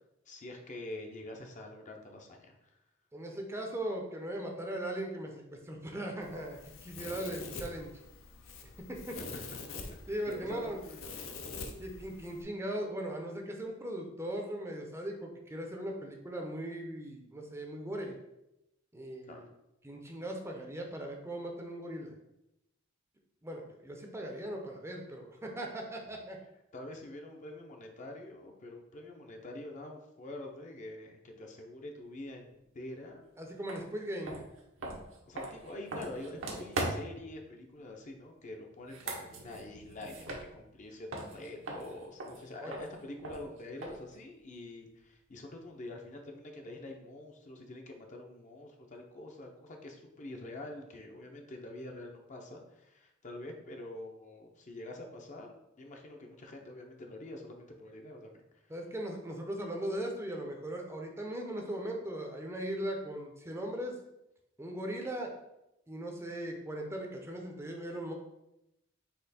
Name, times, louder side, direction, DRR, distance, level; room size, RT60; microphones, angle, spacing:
voice 1, 0.3-2.7 9.2-9.8 10.3-10.7 19.3-19.5 26.7-33.3 35.3-58.7, left 1 dB, 40° left, 2 dB, 0.6 m, -46 dB
voice 2, 3.1-7.9 8.9-9.2 10.1-11.0 11.8-18.1 18.9-19.5 19.8-22.1 23.4-26.4 33.4-34.4 42.6-42.8 58.7-64.0 64.6-65.3 65.9-68.1, right 1 dB, 15° right, 2 dB, 0.5 m, -39 dB
Domestic sounds home sounds, 6.2-12.4, left 3 dB, 80° left, 0.6 m, -45 dB
sound 1, 33.7-33.8 34.2-37.3 38.8-40.8 41.1-44.2, right 2 dB, 75° right, 0.8 m, -40 dB
4.3 x 2.9 x 4.1 m, 0.86 s
head